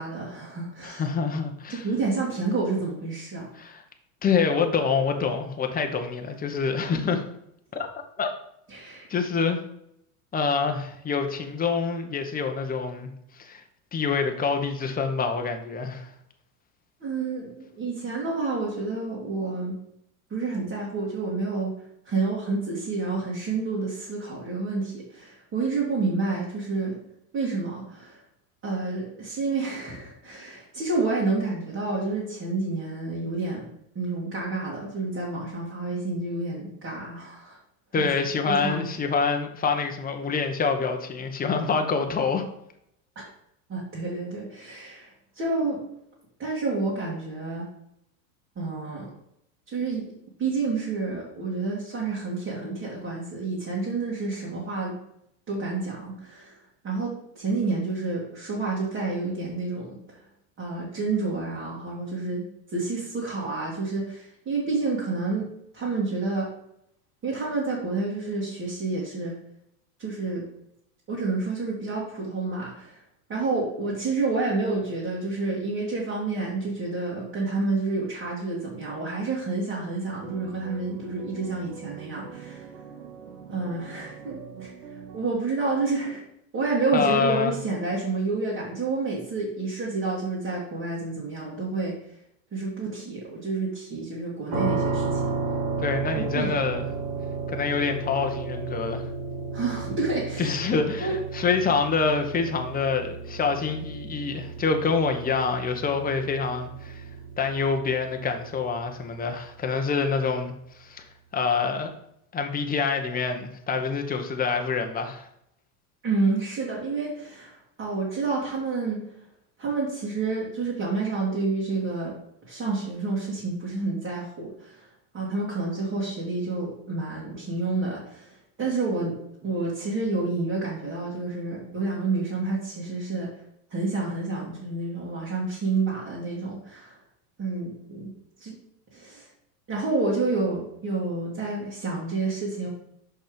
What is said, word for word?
的，这有点像舔狗是怎么回事啊？对，我懂，我懂，我太懂你了，就是就是呃，友情中也是有那种地位的高低之分吧，我感觉。嗯，以前的话，我觉得我不是很在乎，就我没有很有很仔细，然后很深度的思考这个问题。我一直不明白，就是为什么，呃，是因为其实我也能感觉到，就是前几年有点那种尬尬的，就是在网上发微信就有点尬，为啥？对，喜为啥？欢喜欢发那个什么无脸笑表情，喜欢发狗头。啊，对对对，就，但是我感觉。嗯，就是毕竟是我觉得算是很铁很铁的关系，以前真的是什么话都敢讲，然后前几年就是说话就再有一点那种呃斟酌啊，然后就是仔细思考啊，就是因为毕竟可能他们觉得，因为他们在国内就是学习也是就是我只能说就是比较普通吧。然后我其实我也没有觉得，就是因为这方面就觉得跟他们就是有差距的怎么样，我还是很想很想，就是和他们就是一直像以前那样，嗯，我不知道，就是我也没有觉得我有呃，显摆什么优越感，就我每次一涉及到就是在国外怎么怎么样，我都会就是不提，就是提就是国内的一些事情。对，那你真的可能有点讨好型人格了。对，就是非常的非常的小心翼翼，就跟我一样，有时候会非常担忧别人的感受啊什么的，可能是那种呃 M B T I 里面百分之九十的 F 人吧。嗯，是的，因为啊，我知道他们，他们其实就是表面上对于这个上学这种事情不是很在乎啊，他们可能最后学历就蛮平庸的，但是我我其实有隐约感觉到，就是有两个女生，她其实是很想很想就是那种往上拼一把的那种，嗯，然后我就有有在想这些事情，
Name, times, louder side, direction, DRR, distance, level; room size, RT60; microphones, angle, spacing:
voice 1, 0.0-1.0 1.7-3.5 8.7-9.1 17.0-19.8 20.3-21.7 22.1-27.0 27.3-28.2 28.6-33.7 33.9-37.6 38.0-38.1 38.4-38.9 43.2-43.3 43.7-45.8 46.4-47.7 48.6-49.1 49.7-50.1 50.4-54.9 55.5-56.6 56.8-60.2 60.6-65.5 65.7-66.5 67.2-69.3 70.0-70.5 71.1-73.0 73.3-82.7 83.5-84.7 85.1-86.2 86.5-91.9 92.5-95.3 96.3-96.5 99.5-100.6 101.0-101.2 116.0-119.0 119.6-122.1 122.4-124.9 125.1-129.2 129.4-133.3 133.7-137.0 137.4-138.1 138.4-138.5 138.9-139.3 139.7-142.7, right 3 dB, 30° right, -6 dB, 2.5 m, -29 dB
voice 2, 0.8-1.9 3.5-3.8 4.2-7.2 7.7-7.9 8.2-8.3 9.1-9.6 10.3-13.6 13.9-16.1 37.9-42.4 86.9-87.6 95.8-96.9 97.5-99.1 100.4-107.0 107.4-111.1 111.3-111.9 112.3-115.3, left 5 dB, 20° left, 5 dB, 1.0 m, -26 dB
sound 1, 80.2-85.3, right 7 dB, 80° right, 1.3 m, -43 dB
sound 2, 94.5-109.4, right 4 dB, 55° right, 2.8 m, -33 dB
6.3 x 5.2 x 5.2 m, 0.74 s
supercardioid pair, 125°, 46 cm